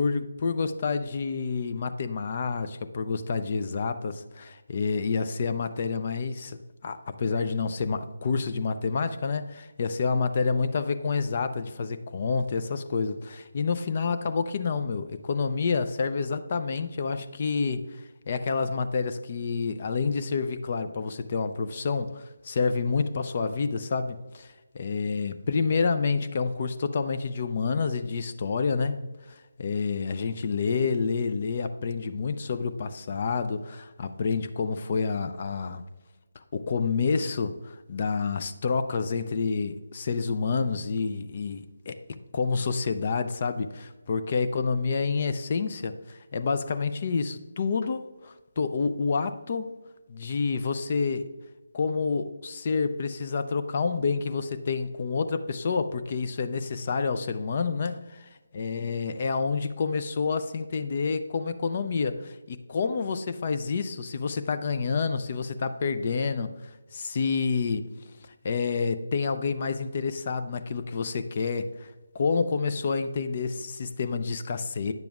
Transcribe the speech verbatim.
Por, por gostar de matemática, por gostar de exatas, eh, ia ser a matéria mais, a- apesar de não ser ma- curso de matemática, né? Ia ser uma matéria muito a ver com exata, de fazer conta e essas coisas. E no final acabou que não, meu. Economia serve exatamente, eu acho que é aquelas matérias que, além de servir, claro, para você ter uma profissão, serve muito para sua vida, sabe? É, primeiramente, que é um curso totalmente de humanas e de história, né? É, a gente lê, lê, lê, aprende muito sobre o passado, aprende como foi a, a- o começo das trocas entre seres humanos e, e- e como sociedade, sabe? Porque a economia, em essência, é basicamente isso. Tudo, to- o, o ato de você, como ser, precisar trocar um bem que você tem com outra pessoa, porque isso é necessário ao ser humano, né? É, é onde começou a se entender como economia. E como você faz isso, se você está ganhando, se você está perdendo, se é, tem alguém mais interessado naquilo que você quer, como começou a entender esse sistema de escassez.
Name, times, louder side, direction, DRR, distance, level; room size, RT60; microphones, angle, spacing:
voice 1, 0.0-35.9 36.5-49.7 50.1-51.3 51.7-68.1 68.4-74.9, left 4 dB, 40° left, 10 dB, 0.4 m, -28 dB
9.3 x 6.9 x 2.4 m, 1.2 s
figure-of-eight pair, 155°, 0 cm